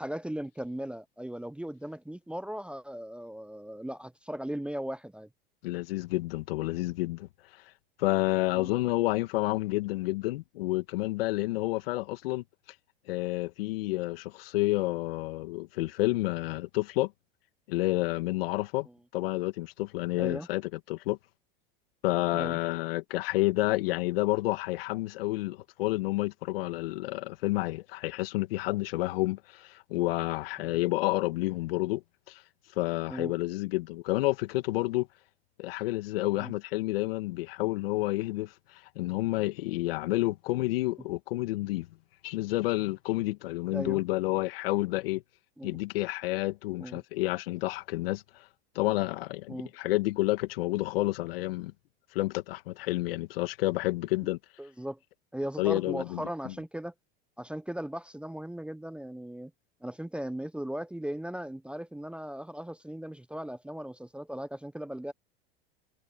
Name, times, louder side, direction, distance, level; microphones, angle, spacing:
voice 1, 0.0-5.3 8.5-8.7 20.1-20.5 22.3-22.6 30.6-30.7 33.1-33.3 36.4-36.5 43.7-44.0 45.6-45.8 46.8-47.0 49.5-49.7 54.6-55.0 55.3-56.9 57.4-59.5 59.8-65.1, right 1 dB, 5° right, 0.9 m, -38 dB
voice 2, 5.6-7.6 8.0-12.4 13.1-17.1 17.7-18.9 19.1-21.2 22.0-32.0 32.3-32.4 32.8-35.1 35.6-41.9 42.2-45.2 45.6-48.5 48.7-51.7 52.1-54.4 55.6-56.2, left 19 dB, 75° left, 2.5 m, -30 dB
hypercardioid pair, 100°, 30 cm